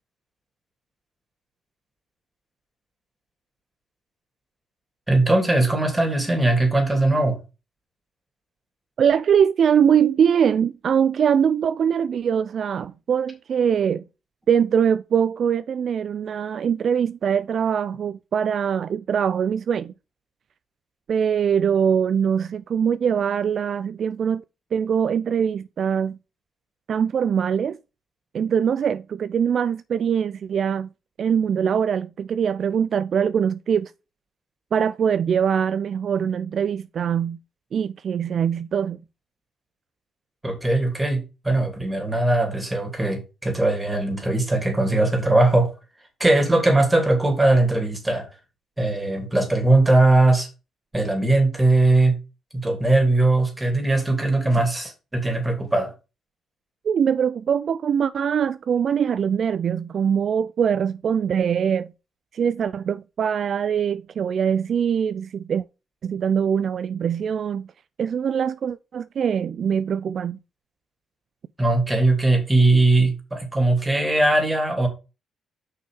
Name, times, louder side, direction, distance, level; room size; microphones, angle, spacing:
voice 1, 5.1-7.4 40.4-45.7 46.2-48.3 48.8-50.5 50.9-52.2 52.6-55.9 71.6-74.9, right 2 dB, 10° right, 2.8 m, -20 dB
voice 2, 9.0-14.0 14.5-19.9 21.1-24.4 24.7-26.2 26.9-27.8 28.3-30.9 31.2-33.9 34.7-37.4 37.7-39.0 56.8-61.9 62.3-65.6 66.0-67.7 68.0-70.4, right 7 dB, 55° right, 0.3 m, -22 dB
6.0 x 5.7 x 4.8 m
cardioid pair, 90°, 0 cm